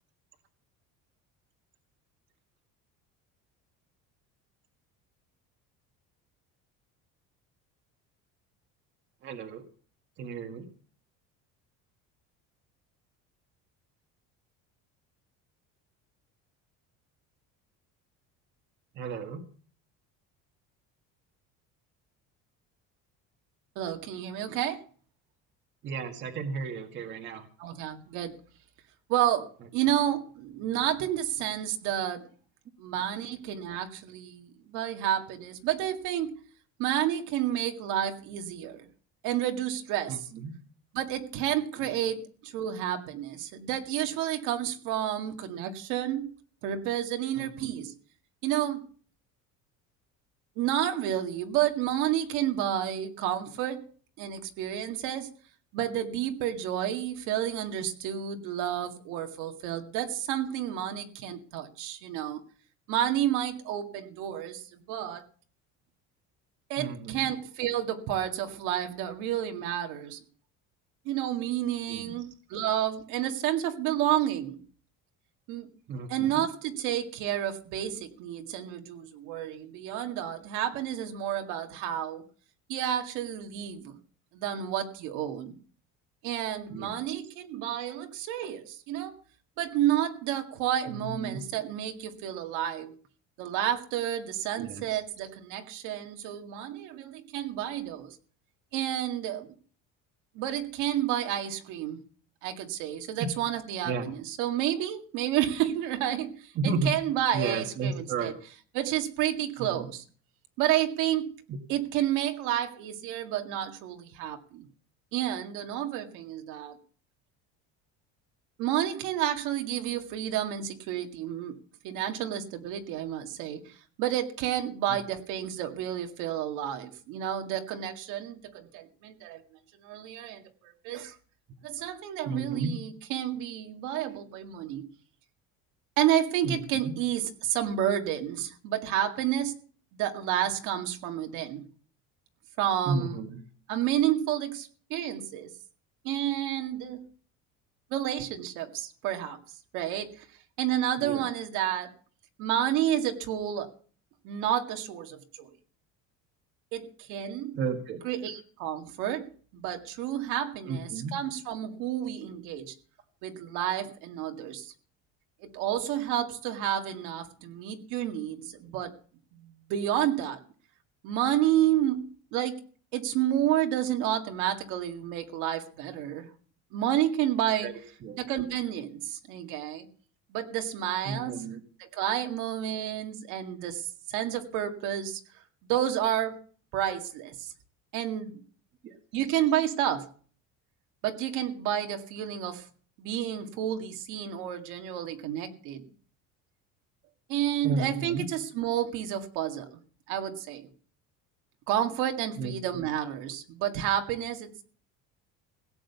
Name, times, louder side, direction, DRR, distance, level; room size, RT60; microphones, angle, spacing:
voice 1, 9.2-9.6 10.2-10.7 18.9-19.4 25.8-27.5 40.1-40.5 47.3-47.7 66.8-67.3 71.9-72.1 75.9-76.4 86.7-87.0 90.9-91.4 94.6-94.8 103.2-103.3 103.8-104.1 106.6-106.9 107.3-108.3 109.6-109.9 111.5-111.6 132.2-132.8 136.4-136.9 142.8-143.4 151.0-151.2 157.5-158.0 160.7-161.1 177.6-177.7 178.0-178.2 181.0-181.6 188.8-189.0 197.6-198.2 202.4-202.5, right 4 dB, 35° right, 5 dB, 1.7 m, -33 dB
voice 2, 23.8-24.8 27.6-28.4 29.1-32.3 32.8-36.4 36.8-38.9 39.2-40.3 40.9-46.3 46.6-47.9 48.4-48.8 50.6-53.9 54.2-55.3 55.7-62.4 62.9-65.3 66.7-70.2 71.1-74.6 75.5-75.7 76.1-82.2 82.7-84.0 84.3-85.5 86.2-89.1 89.6-92.9 93.4-98.2 98.7-99.5 100.3-102.0 102.4-108.3 108.7-110.0 110.6-111.3 111.7-114.7 115.1-116.8 118.6-121.5 121.8-129.4 129.8-131.2 131.6-134.9 136.0-139.6 139.9-141.6 142.6-143.2 143.7-145.5 146.0-147.1 147.9-149.4 149.7-150.3 150.6-151.9 152.4-153.7 154.2-155.5 156.7-157.6 158.0-162.7 163.2-164.7 165.4-168.9 169.3-170.4 171.0-172.6 172.9-176.3 176.7-177.7 178.2-179.9 180.3-181.4 181.8-185.2 185.6-186.4 186.7-187.5 187.9-188.4 189.1-190.1 191.0-192.7 193.0-195.9 197.3-199.8 200.1-200.7 201.7-204.6, right 11 dB, 65° right, 5 dB, 2.1 m, -30 dB
17.0 x 7.9 x 8.2 m, 0.43 s
cardioid pair, 180°, 32 cm